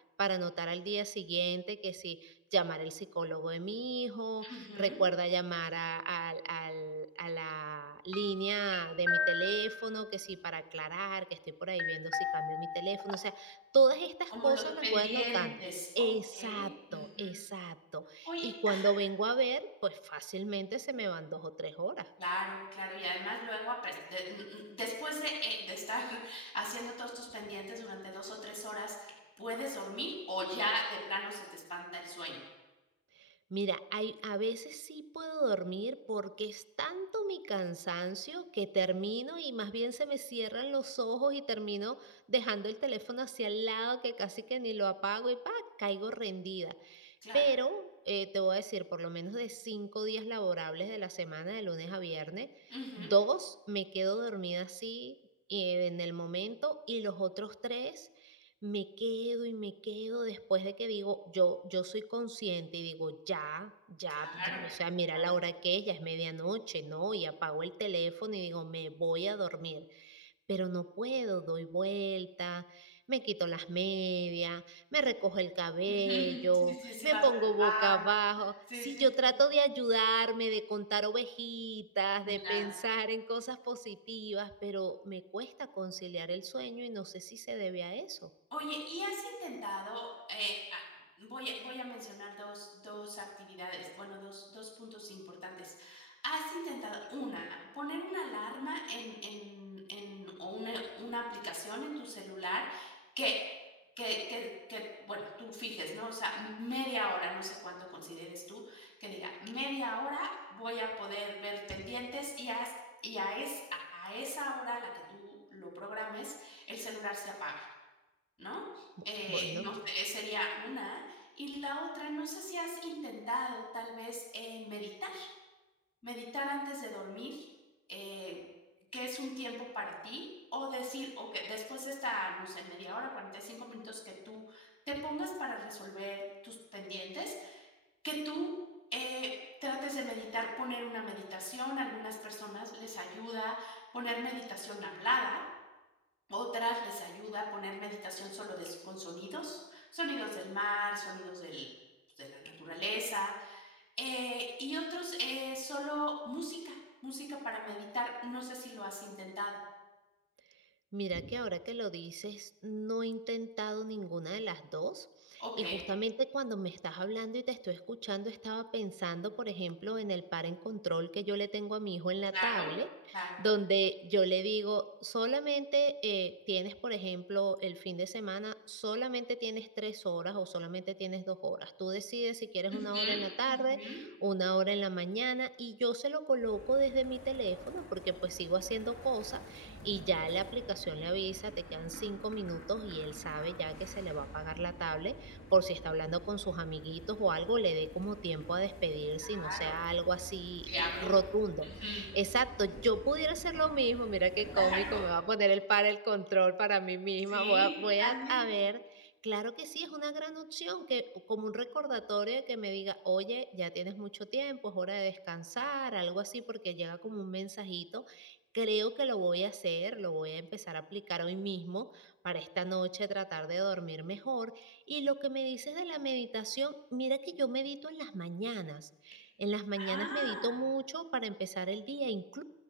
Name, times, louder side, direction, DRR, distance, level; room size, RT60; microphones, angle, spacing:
voice 1, 0.2-15.5 16.0-22.1 33.5-52.5 53.0-55.1 55.5-58.4 58.6-78.5 78.8-88.3 119.3-119.7 160.9-172.9 173.4-200.7 201.0-232.4, right 4 dB, 60° right, 13 dB, 0.7 m, -34 dB
voice 2, 4.4-5.0 14.3-16.6 16.9-17.3 18.2-18.9 22.2-32.4 47.2-47.4 52.7-53.1 64.2-64.6 65.1-65.4 75.9-77.2 77.6-78.1 78.7-79.1 82.2-82.7 88.5-90.8 91.2-103.4 104.0-112.7 113.0-117.7 118.4-125.3 126.0-127.5 127.9-128.4 128.9-130.3 130.5-137.7 138.0-138.5 138.9-139.3 139.6-145.4 146.3-151.7 152.2-159.5 161.1-161.2 165.4-165.8 172.3-172.7 173.1-173.4 182.7-183.2 183.5-184.0 199.2-199.7 200.7-201.1 201.8-202.0 204.5-205.0 207.3-207.7 208.0-208.6 229.7-230.5, equal, 30° left, -2 dB, 7.8 m, -39 dB
sound 1, 8.1-10.0 11.8-13.6 13.8-13.9, left 6 dB, 5° left, 1.1 m, -36 dB
sound 2, 186.4-205.1, equal, 90° left, 7.8 m, -49 dB
22.0 x 14.5 x 8.4 m, 1.1 s
head